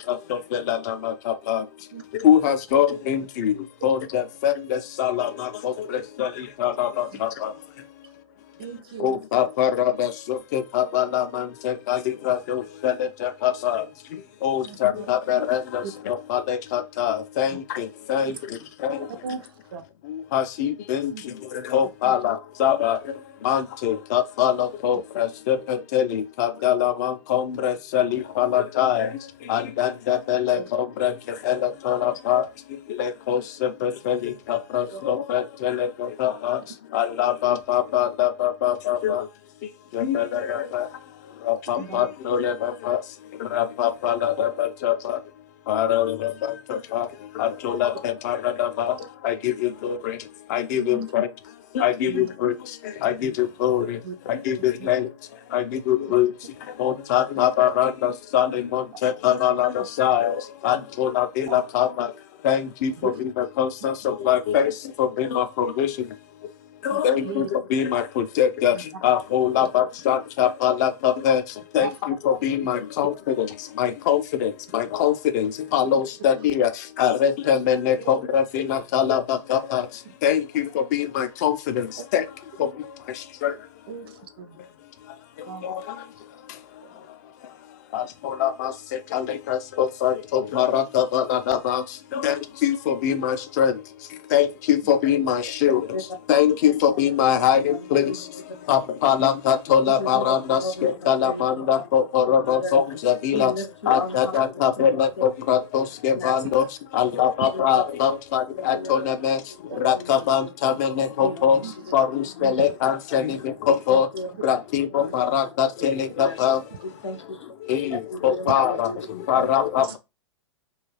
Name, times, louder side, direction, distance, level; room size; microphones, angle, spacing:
voice 1, 0.0-1.6 2.2-3.5 3.8-7.5 9.0-13.8 14.4-18.3 18.8-19.1 20.3-21.1 21.5-23.0 23.4-29.1 29.5-31.1 31.4-32.4 33.0-36.6 36.9-39.3 39.9-40.9 41.4-43.0 43.4-45.2 45.7-47.1 47.4-48.9 49.2-50.2 50.5-51.3 51.7-52.6 53.0-54.0 54.3-55.1 55.5-56.3 56.8-62.1 62.4-64.7 65.0-65.9 66.8-68.8 69.0-71.4 71.7-73.5 73.8-76.7 77.0-79.9 80.2-81.9 82.1-82.3 82.6-82.7 83.4-83.5 85.6-85.8 87.9-88.7 89.1-91.8 92.1-93.7 94.3-95.9 96.3-98.1 98.7-103.5 103.9-106.7 106.9-109.4 109.8-111.6 111.9-114.1 114.4-116.6 117.7-118.9 119.3-120.0, left 9 dB, 35° left, 0.4 m, -23 dB
voice 2, 8.6-9.2 14.6-15.1 18.2-18.3 19.2-19.8 21.1-21.2 22.0-22.1 30.5-30.6 34.9-35.0 41.8-42.1 50.7-51.0 52.1-52.3 54.0-54.1 54.8-54.9 61.5-61.6 66.9-67.0 67.2-67.5 68.7-68.8 71.8-71.9 83.9-84.6 85.5-85.7 86.8-86.9 109.7-109.8 111.6-111.7 119.8-119.9, right 6 dB, 50° right, 0.4 m, -36 dB
voice 3, 97.2-98.2 99.8-101.4 102.4-102.8 103.3-104.9 106.1-106.3 107.4-107.8 108.6-109.1 109.9-110.5 111.2-111.7 112.4-112.6 113.1-113.2 113.7-114.6 114.9-115.3 115.8-115.9 116.1-116.5 116.8-117.5 117.9-119.0 119.3-119.5, left 2 dB, 70° left, 0.7 m, -34 dB
2.3 x 2.3 x 3.1 m
figure-of-eight pair, 110°, 16 cm